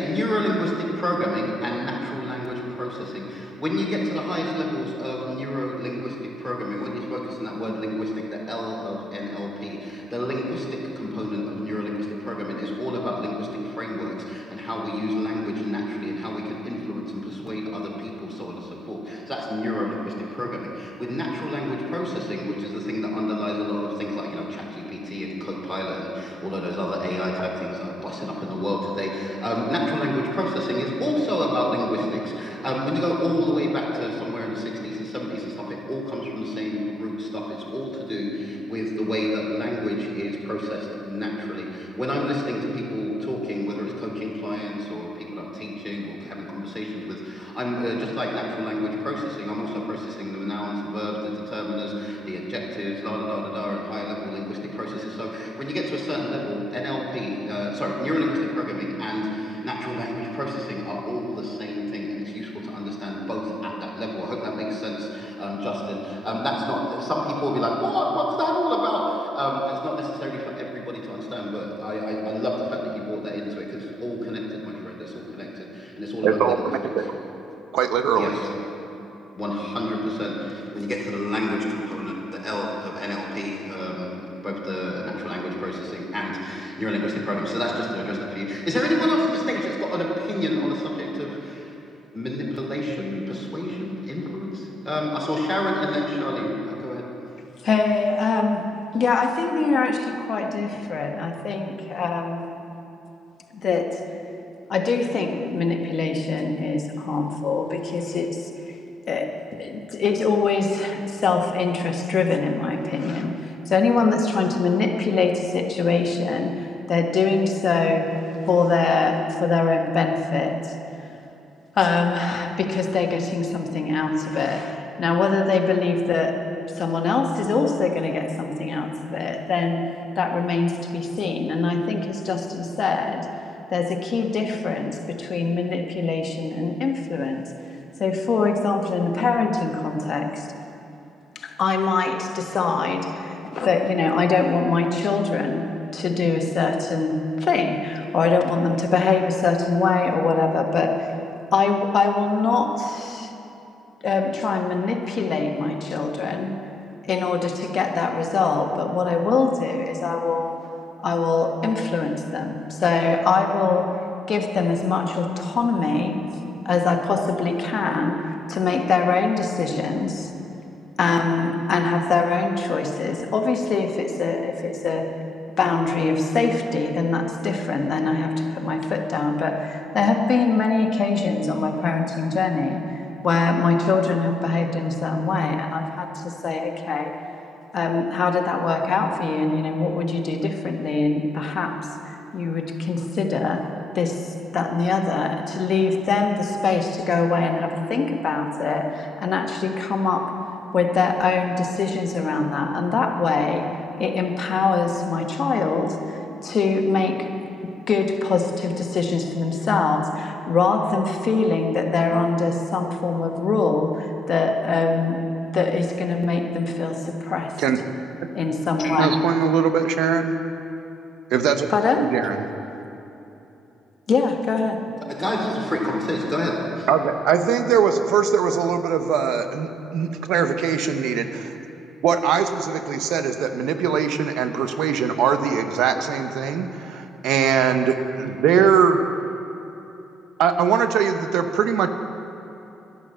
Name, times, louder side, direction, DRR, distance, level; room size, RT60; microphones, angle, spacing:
voice 1, 0.0-76.7 77.0-77.1 78.1-78.5 79.3-84.2 84.4-91.7 92.1-97.1 225.1-226.9, left 1 dB, ahead, -3 dB, 3.8 m, -28 dB
voice 2, 76.2-77.0 77.7-78.3 217.6-217.8 219.0-220.3 221.3-221.7 222.0-222.4 226.9-231.5 232.0-239.0 240.4-241.9, right 7 dB, 85° right, 9 dB, 0.8 m, -21 dB
voice 3, 97.6-102.4 103.5-104.0 104.7-108.5 109.1-120.7 121.7-126.4 126.8-129.8 130.1-133.3 133.7-137.5 138.0-140.5 141.3-145.7 145.9-151.1 151.5-153.3 154.0-156.6 157.1-160.6 161.0-164.0 164.3-166.2 166.6-170.3 171.0-175.1 175.6-182.9 183.2-187.1 187.7-191.8 192.0-193.7 193.9-200.3 200.7-203.7 204.0-207.5 207.9-215.2 215.5-217.6 218.3-219.2 221.7-222.1 224.1-224.8, left 4 dB, 55° left, 3 dB, 1.4 m, -23 dB
11.0 x 11.0 x 7.6 m, 2.9 s
cardioid pair, 90°, 0 cm